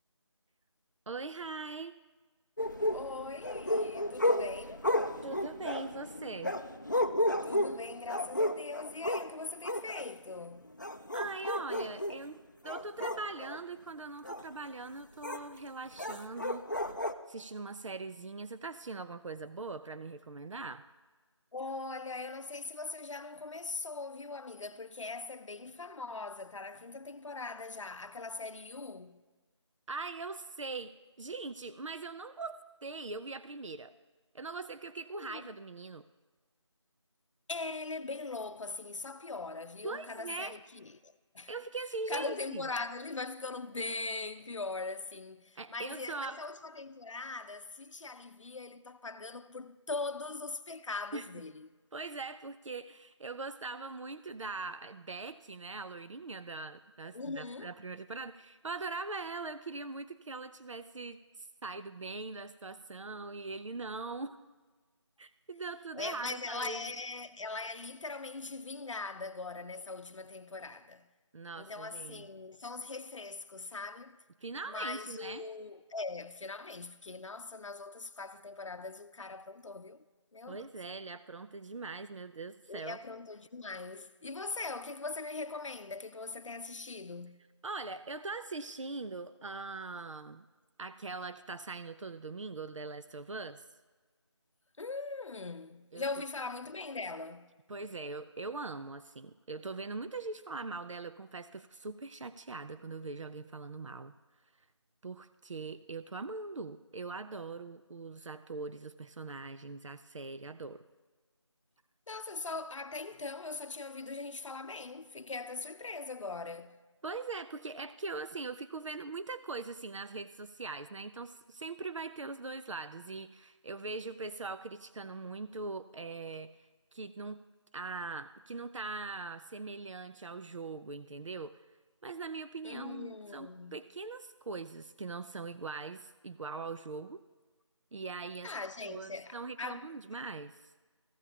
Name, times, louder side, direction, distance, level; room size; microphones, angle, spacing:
voice 1, 1.1-1.9 5.2-6.5 11.1-17.0 17.3-20.8 29.9-33.9 34.3-36.0 39.8-40.5 41.5-42.7 45.6-46.4 51.1-51.3 51.9-64.4 65.2-66.8 71.3-72.3 74.4-75.5 80.5-83.0 87.6-90.5 90.8-93.6 95.9-96.0 97.7-104.1 105.0-110.8 117.0-126.6 126.9-127.4 127.7-131.6 132.0-137.2 137.9-138.5 138.8-140.6, right 3 dB, 85° right, 0.5 m, -41 dB
sound 1, 2.6-9.3 9.6-10.0 10.7-12.2 12.7-13.6 14.2-14.4 15.2-15.4 16.0-17.1, left 1 dB, 40° left, 0.4 m, -32 dB
voice 2, 2.9-4.9 7.4-10.8 21.5-29.2 35.1-35.4 37.5-41.5 42.1-51.7 57.1-57.7 65.9-71.1 71.6-74.2 74.7-80.0 80.3-80.7 82.7-87.5 94.8-97.5 112.1-116.8 132.6-133.8 138.4-139.9, left 3 dB, 85° left, 0.6 m, -41 dB
15.0 x 7.0 x 2.9 m
figure-of-eight pair, 180°, 16 cm